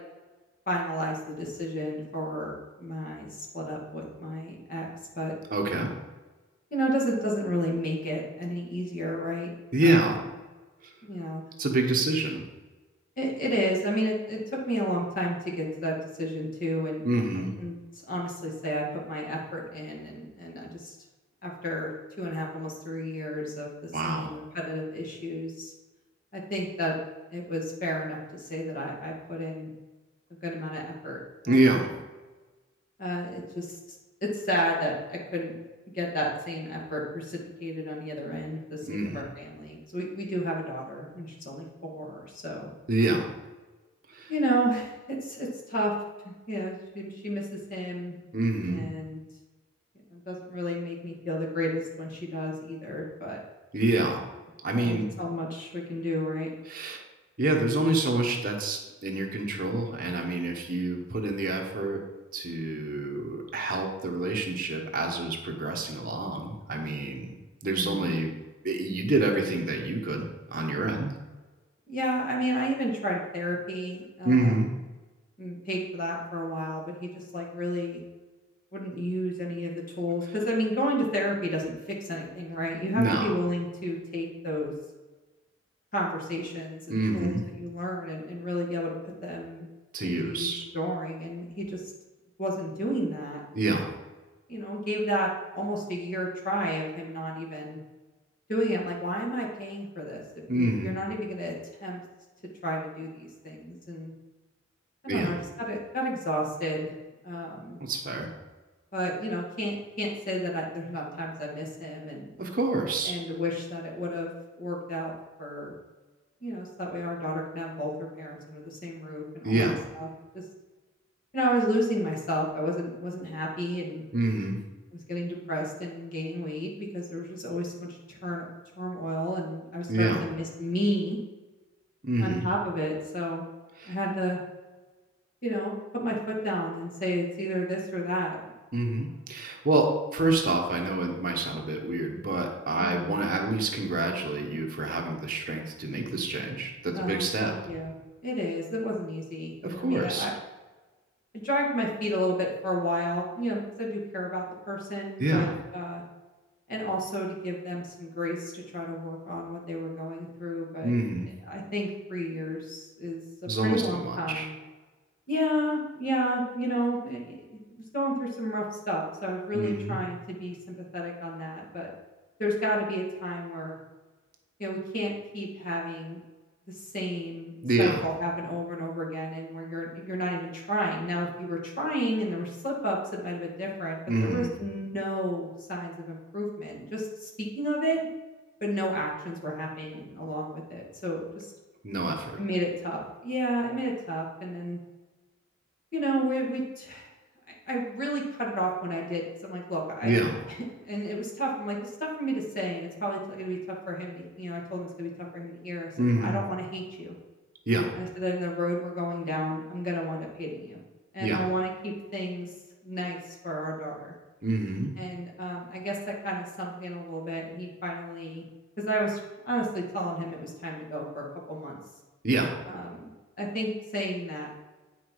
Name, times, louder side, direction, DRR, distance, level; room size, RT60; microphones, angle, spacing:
voice 1, 0.7-4.9 5.1-5.3 6.7-9.5 9.8-10.1 11.0-11.4 13.2-17.2 17.6-17.8 18.1-21.0 21.4-21.9 22.2-25.7 26.3-27.0 27.3-29.7 30.4-31.2 31.5-31.6 33.0-33.8 34.2-35.5 35.9-38.9 39.1-42.7 44.3-45.9 46.2-48.2 48.7-49.2 50.1-53.4 54.7-56.5 67.7-68.2 71.9-74.6 75.4-78.0 78.7-84.7 85.9-88.9 89.2-89.7 90.0-90.5 90.7-91.8 92.4-93.4 94.5-97.8 98.5-100.2 100.5-101.5 101.8-102.0 102.6-104.1 105.0-105.4 105.7-106.9 107.2-107.8 108.9-112.3 113.0-114.3 114.6-115.1 115.4-115.8 116.4-119.7 119.9-120.1 121.3-124.0 124.9-128.4 128.8-131.2 132.2-133.5 133.8-134.4 135.4-138.4 142.8-143.2 146.9-147.9 148.2-150.3 151.4-156.0 156.7-160.9 161.5-163.2 163.6-164.5 165.3-171.9 172.4-173.8 174.6-176.2 176.8-188.0 188.6-191.5 192.4-194.8 195.9-197.1 197.7-200.1 200.5-200.6 200.9-203.6 203.9-205.9 206.2-207.1 208.0-210.8 211.1-212.5 212.8-214.1 215.0-218.4 218.9-221.8 222.7-224.5, equal, 45° left, -1 dB, 2.2 m, -32 dB
voice 2, 5.5-5.9 9.7-10.2 10.8-10.9 11.6-12.4 17.0-17.5 23.9-24.3 31.4-31.9 38.9-39.3 42.9-43.3 44.1-44.3 48.3-48.8 53.7-54.2 54.6-55.1 56.7-57.0 57.4-62.0 62.3-67.4 67.6-68.3 68.6-70.3 70.5-71.1 74.2-74.7 83.0-83.3 86.9-87.4 89.9-90.6 93.5-93.9 100.5-100.9 105.1-105.4 107.8-108.3 112.4-113.1 119.4-119.8 124.1-124.6 129.9-130.2 132.0-132.5 133.8-133.9 138.7-147.5 149.6-150.3 155.2-155.5 160.8-161.3 163.5-164.5 169.5-170.0 177.6-178.0 184.1-184.5 191.8-192.4 200.0-200.4 206.0-206.4 207.7-207.9 211.2-211.4 214.4-214.9 222.2-222.5, right 2 dB, 45° right, 3 dB, 1.1 m, -27 dB
9.2 x 5.9 x 4.7 m, 1.2 s
head